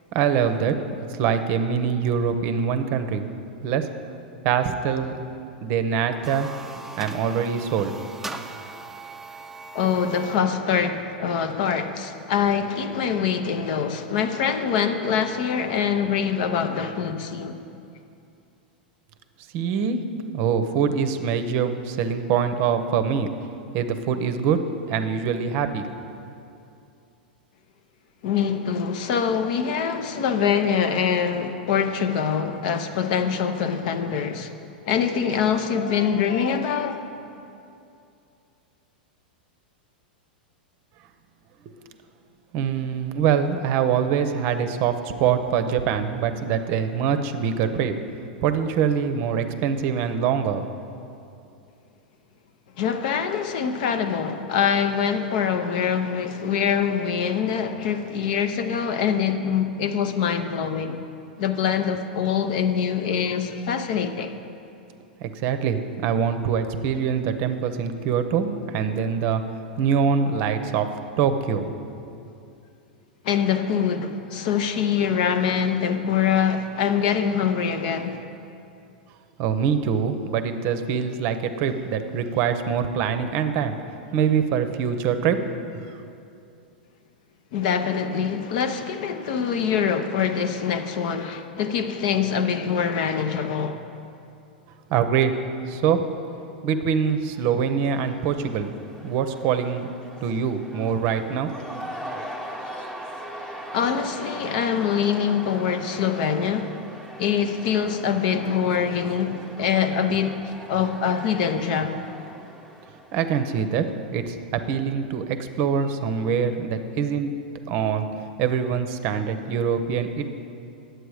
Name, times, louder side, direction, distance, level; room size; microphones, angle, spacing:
voice 1, 0.1-0.7 1.1-3.2 3.6-3.9 4.4-5.1 5.6-6.5 7.0-7.9 8.4-8.5 19.5-20.0 20.3-23.3 23.7-24.6 24.9-26.1 41.7-41.8 42.5-47.9 48.4-50.6 65.2-69.4 69.8-70.9 71.2-71.7 79.4-83.8 84.1-85.4 85.7-85.9 94.9-95.3 95.7-96.0 96.6-98.7 99.0-99.9 100.2-101.5 113.1-113.8 114.1-117.3 117.7-118.1 118.4-120.3, right 7 dB, 45° right, 0.7 m, -24 dB
sound 1, 6.1-10.5, right 3 dB, 5° right, 0.5 m, -39 dB
voice 2, 9.7-17.6 28.2-34.5 34.9-37.0 52.8-61.0 61.4-64.3 73.2-78.2 87.5-93.8 103.7-106.8 107.2-110.4 110.7-112.0, left 7 dB, 55° left, 0.7 m, -24 dB
Cheering / Crowd, 97.2-114.1, equal, 10° left, 1.0 m, -40 dB
10.0 x 7.9 x 4.8 m
hypercardioid pair, 100°, 5 cm